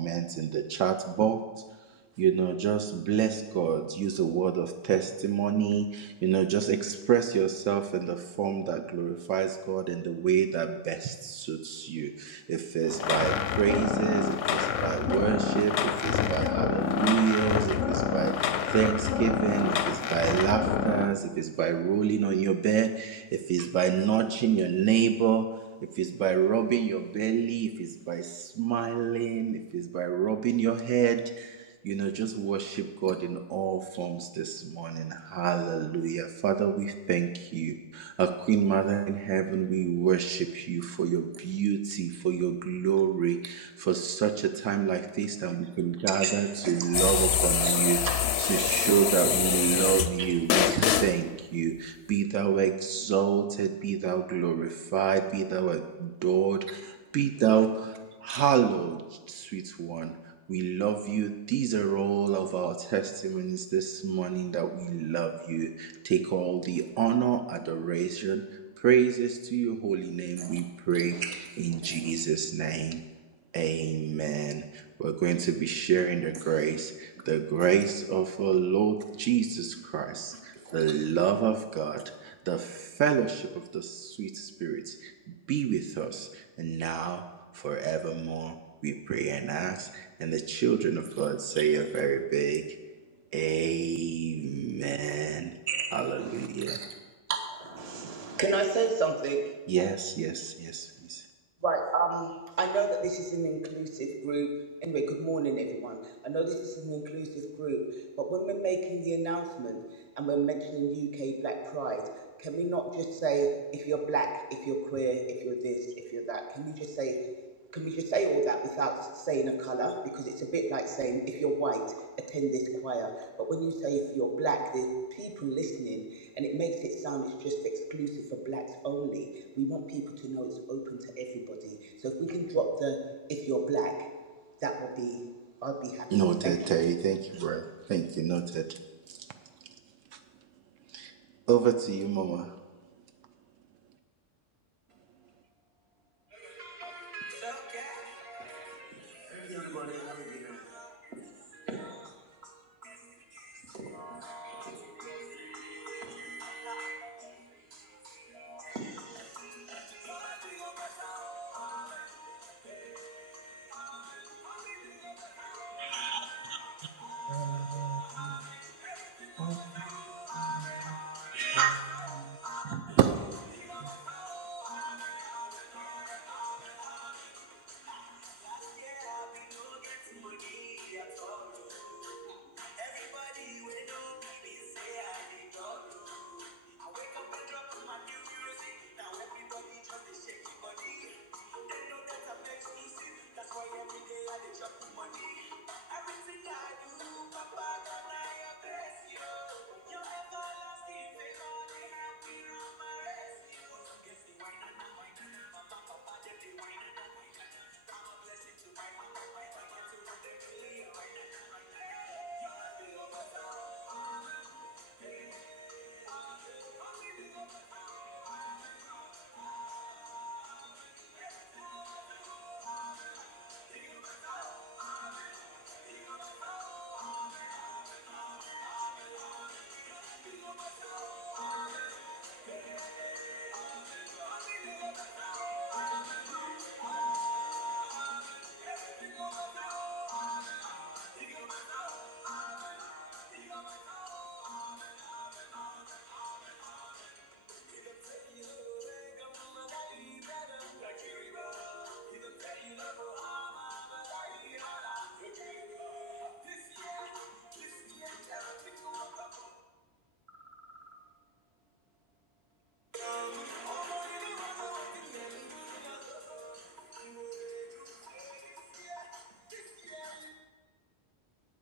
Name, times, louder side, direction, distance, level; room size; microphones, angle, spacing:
voice 1, 0.0-1.4 2.2-25.5 25.8-68.4 68.8-71.2 71.6-73.0 73.5-87.2 87.5-88.6 88.8-92.6 93.3-95.5 95.9-96.8 99.7-101.3 136.1-138.8 139.1-139.2 140.9-141.1 141.5-142.5 165.8-166.2 166.5-166.6 167.3-168.3 169.4-169.6 170.4-170.5 171.3-171.8 173.0-173.1 173.8-173.9, right 9 dB, 85° right, 0.9 m, -28 dB
sound 1, 12.9-21.1, left 8 dB, 85° left, 1.0 m, -28 dB
voice 2, 46.2-47.1 47.6-47.8 50.2-50.3 50.6-50.9 57.5-57.6 58.3-58.4 70.4-70.6 70.9-72.1 80.6-80.8 95.7-96.9 97.3-99.4 101.6-104.5 104.8-107.8 108.2-109.8 110.2-112.1 112.4-117.2 117.7-121.8 122.3-129.3 129.6-133.0 133.3-133.9 134.6-135.2 135.6-136.8, right 4 dB, 35° right, 1.0 m, -32 dB
sound 2, 46.9-50.1 50.5-51.1, left 10 dB, 65° left, 0.7 m, -25 dB
voice 3, 146.3-259.6 260.4-261.0 262.9-270.3, right 2 dB, 55° right, 1.7 m, -44 dB
8.5 x 8.5 x 7.1 m
omnidirectional pair, 1.3 m